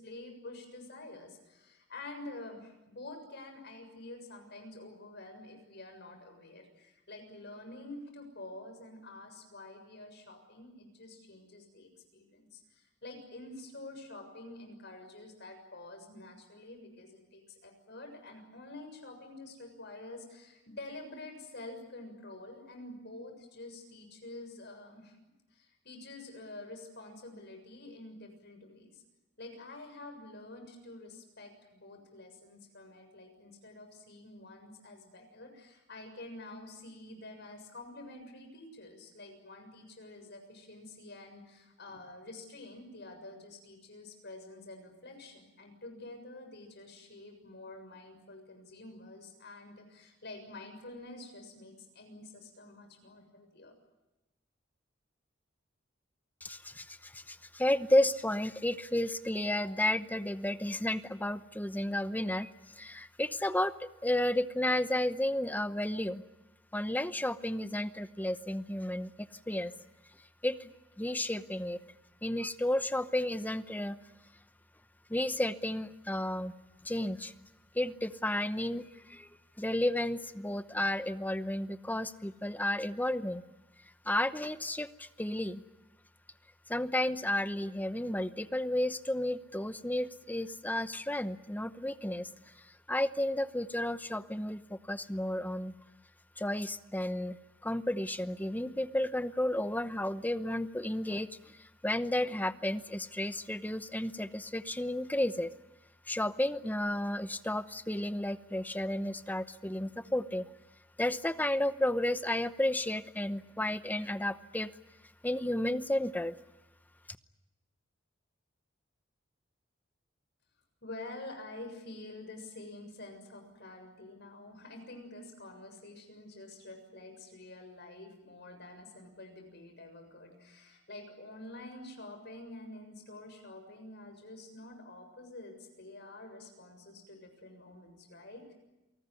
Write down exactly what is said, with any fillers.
Play push desires, and uh, both can, I feel, sometimes overwhelm if we are not aware. Like learning to pause and ask why we are shopping, it just changes the experience. Like in-store shopping encourages that pause naturally because it takes effort, and online shopping just requires deliberate self-control, and both just teaches um, teaches uh, responsibility in different ways. Like I have learned to respect both lessons from it. Like instead of seeing ones as better, I can now see them as complementary teachers. Like one teacher is efficiency and uh, restraint, the other just teaches presence and reflection, and together they just shape more mindful consumers. And like mindfulness just makes any system much more healthier. At this point, it feels clear that the debate isn't about choosing a winner, it's about uh, recognizing a value. Online shopping isn't replacing human experience, it reshaping it. In store shopping isn't uh, resetting uh, change, it defining relevance. Both are evolving because people are evolving. Our needs shift daily, sometimes hourly. Having multiple ways to meet those needs is a strength, not weakness. I think the future of shopping will focus more on choice than competition, giving people control over how they want to engage. When that happens, stress reduces and satisfaction increases. Shopping uh, stops feeling like pressure and starts feeling supportive. That's the kind of progress I appreciate, and quiet and adaptive and human centered. Well, I feel the same sense of clarity now. I think this conversation just reflects real life more than a simple debate ever could. Like online shopping and in store shopping are just not opposites, they are responses to different moments, right?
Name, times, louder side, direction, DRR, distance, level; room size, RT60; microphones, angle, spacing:
voice 1, 0.0-25.2 25.5-29.0 29.4-53.7 120.8-138.5, left 2 dB, 60° left, 5 dB, 6.9 m, -48 dB
voice 2, 56.4-62.5 62.8-66.2 66.7-69.1 69.5-69.7 70.4-71.8 72.2-74.0 75.1-76.5 76.8-77.3 77.7-79.3 79.6-83.4 84.1-85.6 86.7-92.3 92.9-95.7 96.4-97.4 97.6-101.3 101.8-105.5 106.1-110.5 111.0-114.7 115.2-116.4, left 1 dB, 10° left, 12 dB, 0.8 m, -32 dB
28.5 x 19.0 x 9.7 m, 1.0 s
head